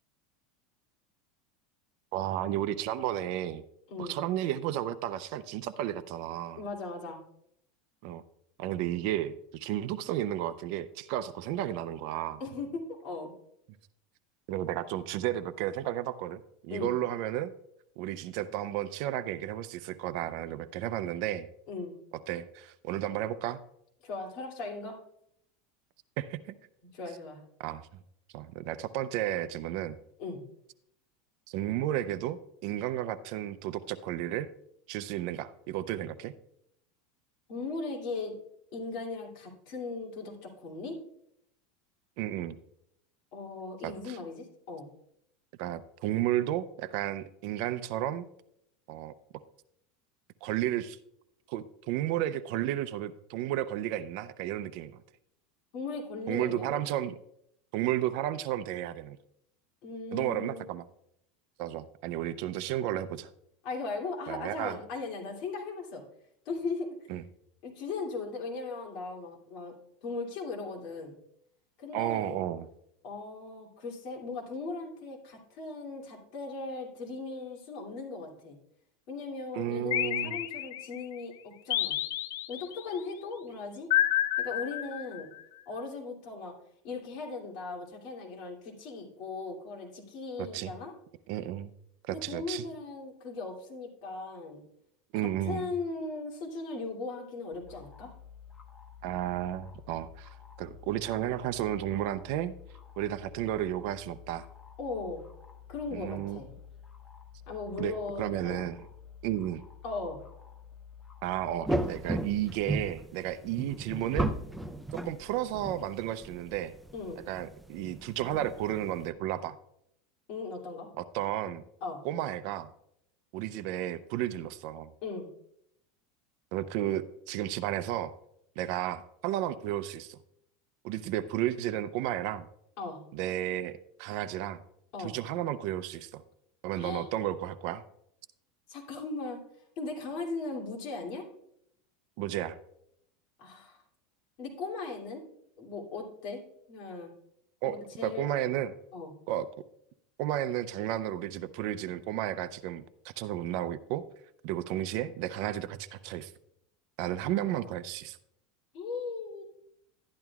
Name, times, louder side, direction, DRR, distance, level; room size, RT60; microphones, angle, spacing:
voice 1, 2.1-3.6 4.0-6.6 8.0-8.2 8.6-12.4 14.5-17.5 18.0-21.5 22.3-23.6 26.2-26.4 27.6-27.8 28.3-30.0 31.5-34.5 34.9-36.3 42.2-42.6 43.8-44.2 45.6-48.3 48.9-49.1 50.4-51.0 51.5-55.0 56.3-57.1 57.7-59.2 60.1-60.8 61.6-63.3 64.3-64.8 67.1-67.2 71.9-72.7 79.5-80.4 90.4-90.7 91.3-91.7 92.0-92.6 95.1-95.7 99.0-100.3 100.6-102.5 103.0-104.5 105.9-106.4 107.8-108.8 109.2-109.6 111.2-114.3 115.0-116.7 117.3-119.6 121.0-121.6 122.0-122.7 123.3-124.9 126.5-128.1 128.6-130.2 130.8-132.5 133.1-134.6 135.0-136.2 136.6-137.8 142.2-142.6 147.6-148.7 149.3-149.5 150.2-154.0 154.4-156.3 157.0-158.2, right 12 dB, 55° right, 14 dB, 0.5 m, -33 dB
voice 2, 3.9-4.2 6.6-7.2 12.4-13.3 16.7-16.9 21.7-22.0 24.0-25.0 26.9-27.4 30.2-30.4 37.5-38.3 38.7-41.0 43.3-44.9 55.7-56.8 59.8-60.7 63.6-66.0 66.5-67.0 67.6-69.7 70.0-71.2 71.8-72.4 73.0-78.6 79.1-82.0 82.5-83.9 84.4-85.3 85.7-86.6 86.8-90.9 92.1-94.6 95.4-98.1 104.8-105.3 105.7-106.5 107.5-108.7 109.8-110.2 116.9-117.2 120.3-120.9 121.8-122.0 125.0-125.3 132.8-133.0 134.9-135.2 136.7-137.1 138.7-139.4 139.8-141.2 143.4-143.8 144.4-145.2 145.6-146.4 146.7-147.1 147.6-148.3 148.9-149.1 158.7-159.4, left 3 dB, 50° left, 0 dB, 2.5 m, -38 dB
sound 1, 79.9-81.0 81.7-82.8 83.9-85.4, left 12 dB, 80° left, 0.5 m, -29 dB
sound 2, 97.5-112.0, left 8 dB, 15° left, 1.1 m, -51 dB
sound 3, 111.7-119.1, right 1 dB, 5° right, 0.5 m, -36 dB
12.0 x 10.5 x 2.3 m, 0.73 s
supercardioid pair, 160°, 0 cm